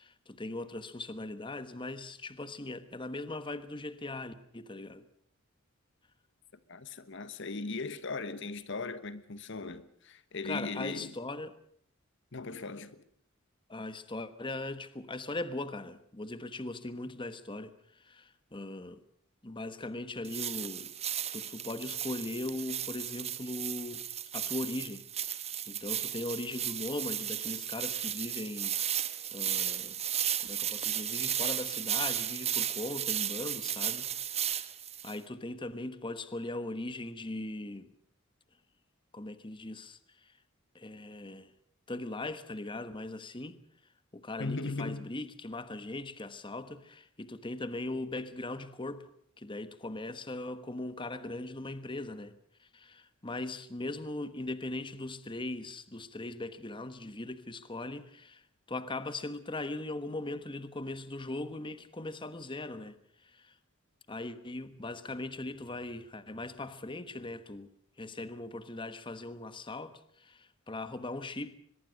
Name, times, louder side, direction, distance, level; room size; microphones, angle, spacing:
voice 1, 0.0-5.0 10.4-11.5 13.7-19.0 19.4-20.9 21.3-24.0 24.3-30.0 30.4-34.7 35.0-37.9 39.1-40.3 40.7-41.5 41.9-43.6 44.1-49.1 49.4-52.3 52.6-63.5 64.1-67.7 68.0-71.5, left 2 dB, 25° left, 1.3 m, -40 dB
voice 2, 6.7-11.2 12.3-13.0 44.4-45.1, left 3 dB, 60° left, 1.2 m, -38 dB
sound 1, 20.2-35.1, right 10 dB, 30° right, 1.2 m, -34 dB
23.0 x 21.5 x 6.4 m
head